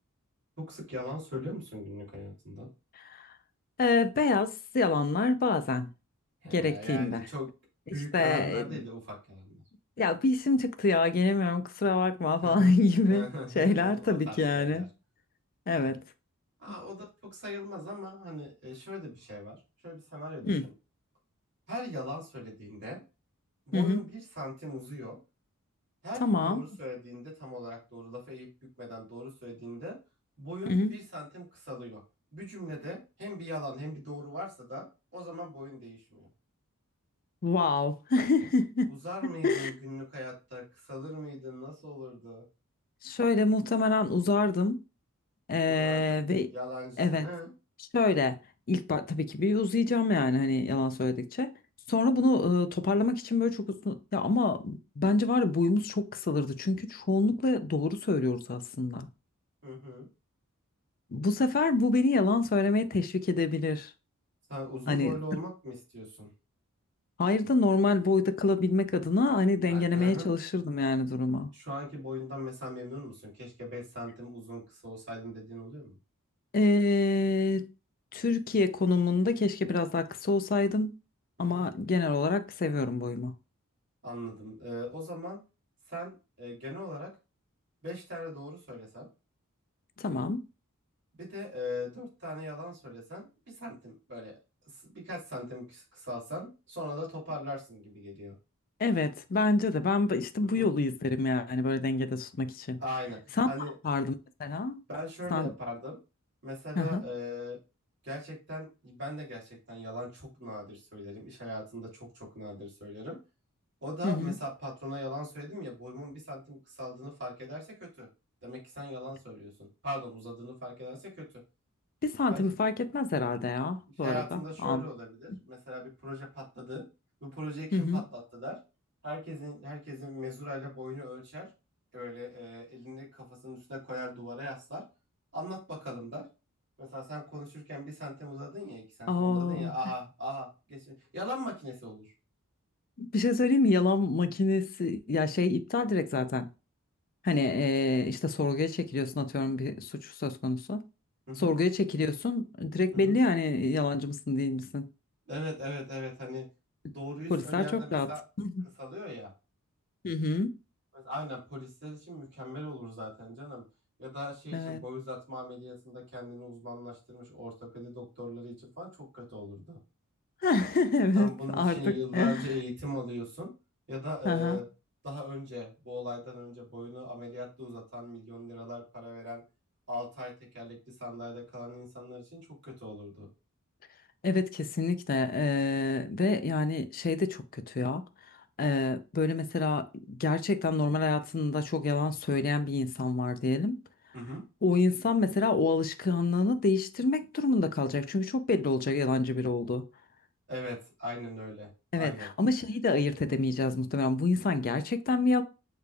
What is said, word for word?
Çok sık yalan söylüyor musun günlük hayatında? Ee, beyaz yalanlar bazen He, gerektiğinde. yani çok büyük İşte yalanlar değil de ufak yalanlar. ya bir işim çıktı ya gelemiyorum kusura bakma falan gibi şeyler O, o tabii ki tarz yani. şeyler. Evet. Aa, o da çok sayılmaz ama hani e, şöyle bir şey var. Şöyle bir senaryo Hı, düşün. Her yalan söylediğinde hı hı. boyun bir santim uzuyor. Her doğru Tamam. söylediğinde tam olarak doğru lafı eğip bükmeden doğru söylediğinde Hı boyun hı. bir santim kısalıyor. Bir cümlede hem bir yalan hem bir doğru varsa da o zaman boyun değişmiyor. Wow. Uzar mıydın günlük hayatta? Kısalır mıydın? Nasıl olurdu? Şöyle muhtemelen uzardım. Ee, Uzardın. ve Yalancı. evet Hı. şöyle ilk bak tabii ki bir uzayacağım yani hani yalan söyledikçe. Sonra bunu e, toparlamak için böyle çok uzun ya ama bence var ya boyumuz çok kısalırdı. Çünkü çoğunlukla doğru söylüyoruz aslında. Hı hı. Bu sefer bu beni yalan söylemeye teşvik edebilir. Sen uzun Hani boylu olmak mı istiyorsun? hayır da normal boyda kalabilmek adına hani Ha, dengelemeye çalışırdım yani durumu. Şu anki boyundan mesela memnun musun? Keşke beş santim uzun kısa olsaydın dediğin oluyor mu? Ee, Türkiye konumunda keşke biraz daha kısa olsaydım ama genel olarak seviyorum boyumu. Anladım. Ee, o zaman sen e, genel olarak beş tane doğru söylesen, Tamam. bir de e, dört tane yalan söylesen, bir santim böyle s- birkaç santim kıs- kısalsan sonra da toparlarsın gibi geliyor. Evet, bence de. Ben bu- Hı işte bu hı. yolu izlerim yani böyle dengede tutmak için. Aynen. Sen ne Hani yapardın mesela? ben şöyle Sen yapardım. Hı Mesela hı. e, gerçekten ben de gerçekten yalan çok nadir söylerim. İş hayatında çok çok nadir söylerim. O Hı da hı. mesela patrona yalan söyledim ya boyumun bir santim kısaldığını fark ederse kötü. Demek ki sen yalan söylüyorsun. Pardon uzadığını fark ederse kötü. Bir santimi Belki fark etmez herhalde ya iş bu hayatında arada. şöyle An. olabilir. Mesela bir proje patladı. Bu projeyi Hı kim hı. patlattı der. Herkesin herkesin mezurayla boyunu ölçer. Öyle e, elini kafasının üstüne koyar duvara yaslar. Anlat bakalım der. Mesela sen konuşurken bir santim uzadın ya iki santim uzadın ya. Aa, Aha aha. Geç. Yalan makinesi olur. bir şey söyleyeyim mi? Yalan makinesi ya şey iptal direkt zaten. Hani eee, işte sorguya çekiliyorsun atıyorum bir suç söz konusu. Hı hı. Sorguya çekiliyorsun. Hı Direkt belli hı. yani yalancı mısın değil misin? Evet evet evet hani doğruyu Polisler söyleyen de çok rahat. mesela Hı hı. kısalıyor ya. Hı. Mesela aynen polisler için mükemmel olur zaten canım. Ya da şey için Evet. boy uzatma ameliyatında kendini uzmanlaştırmış ortopedi doktorları için falan çok kötü olurdu. Sen Evet bunun için artık. yıllarca eğitim alıyorsun. Ya da Hı hı. e, daha önce bu olaydan önce boyunu ameliyatla uzatan milyon liralar para veren altı ay tekerlekli sandalyede kalan insanlar için çok kötü olurdu. Evet kesinlikle. Eee, ve yani şey de çok kötü ya. Eee, böyle mesela gerçekten normal hayatında çok yalan söyleyen bir insan var diyelim. Hı hı. O insan mesela o alışkanlığını değiştirmek durumunda kalacak. Çünkü çok belli olacak yalancı biri olduğu. Evet, aynen öyle. Evet Aynen. ama şeyi de ayırt edemeyeceğiz muhtemelen. Bu insan gerçekten mi yaptı?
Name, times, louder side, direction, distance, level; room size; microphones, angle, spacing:
voice 1, 0.6-2.7 6.4-7.5 7.9-9.6 12.4-12.7 13.1-14.8 16.6-19.6 19.8-20.7 21.7-23.0 23.7-25.2 26.0-28.5 28.8-30.0 30.4-32.0 32.3-34.9 35.1-36.3 38.9-42.4 45.7-46.1 46.5-47.5 59.6-60.1 64.5-66.3 69.7-70.4 71.5-76.0 81.4-81.7 84.0-85.4 85.9-87.1 87.8-89.1 91.2-94.3 94.8-98.3 100.5-100.7 102.8-103.2 103.5-103.7 104.9-106.0 106.4-107.6 108.0-113.2 113.8-118.1 118.4-121.2 122.3-122.4 124.0-126.8 127.2-128.6 129.0-131.5 131.9-134.8 135.3-136.2 136.8-142.1 151.3-151.5 153.0-153.2 155.3-156.4 156.8-158.2 158.8-159.3 160.9-163.6 164.0-169.8 171.1-173.5 173.9-174.6 175.0-179.4 179.9-183.3 194.1-194.4 200.5-201.7 202.0-202.3, left 1 dB, 55° right, 2.7 m, -40 dB
voice 2, 3.8-5.9 6.5-7.2 8.1-8.8 10.0-13.3 13.6-14.9 15.7-16.0 20.4-20.6 23.7-24.0 26.2-26.6 30.7-30.9 37.4-38.9 39.4-39.7 43.0-44.8 45.5-46.5 47.0-47.3 47.9-48.4 48.7-51.5 51.9-59.1 61.1-63.9 64.9-65.1 67.2-71.5 76.5-77.7 78.1-80.9 81.4-83.3 90.0-90.4 98.8-102.8 103.4-103.5 103.8-104.1 104.4-104.8 105.3-105.5 106.8-107.0 114.0-114.3 122.0-124.9 125.3-125.4 127.7-128.0 139.1-139.7 143.0-146.5 147.2-150.8 151.4-154.9 157.3-158.1 160.0-160.5 164.5-164.8 170.4-171.8 172.1-172.4 174.2-174.6 184.2-188.0 188.6-193.8 194.6-199.9 201.9-205.4, left 3 dB, 40° left, 0.5 m, -27 dB
6.8 x 3.2 x 2.3 m
head